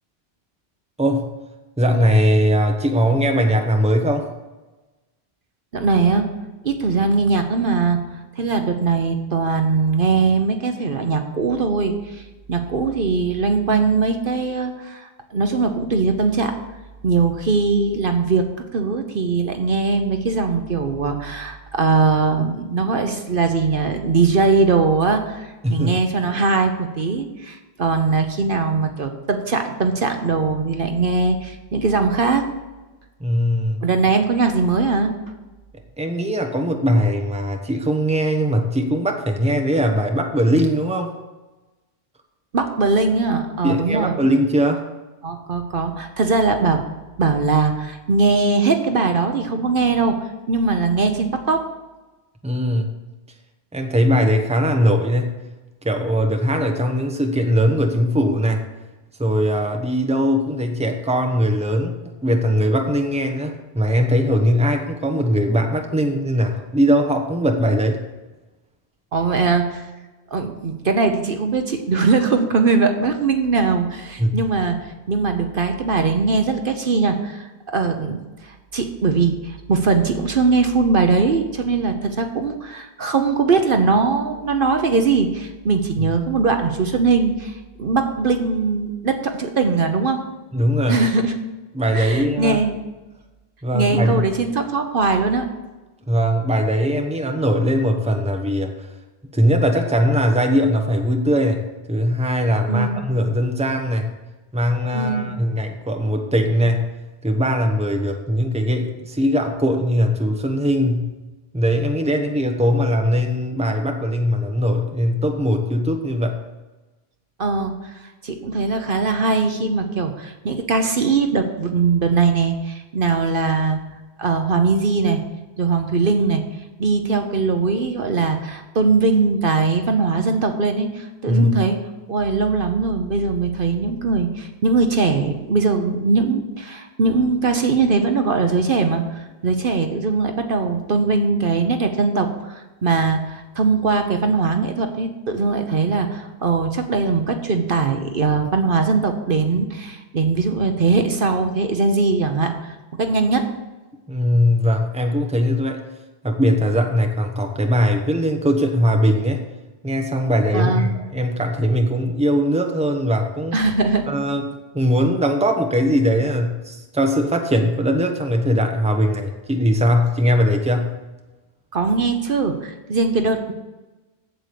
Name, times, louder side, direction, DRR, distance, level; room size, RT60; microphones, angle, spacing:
voice 1, 1.0-1.3 1.8-4.3 25.6-26.0 33.2-33.8 36.0-41.1 43.6-44.9 52.4-52.9 53.7-55.4 55.8-58.6 59.2-68.1 74.2-74.4 86.0-86.1 90.5-91.0 91.7-92.6 93.6-94.2 96.1-98.7 99.3-104.2 104.5-106.9 107.2-111.1 111.5-116.4 131.3-131.5 154.1-155.8 156.2-159.4 159.8-163.6 164.1-171.0, equal, 5° right, 4 dB, 0.9 m, -20 dB
voice 2, 5.7-6.3 6.6-8.0 8.4-16.5 17.0-18.5 18.7-32.5 33.8-35.1 42.5-44.1 45.2-46.8 47.2-50.2 50.5-51.6 69.1-69.9 70.3-74.8 75.1-90.2 90.9-91.3 91.9-92.8 93.7-95.5 102.7-103.0 104.9-105.4 117.4-123.8 124.2-125.2 125.6-126.4 126.8-131.8 132.1-153.5 160.5-161.0 163.5-164.1 171.7-173.5, right 4 dB, 55° right, 6 dB, 1.0 m, -20 dB
8.2 x 7.9 x 6.9 m, 1.1 s
omnidirectional pair, 1.1 m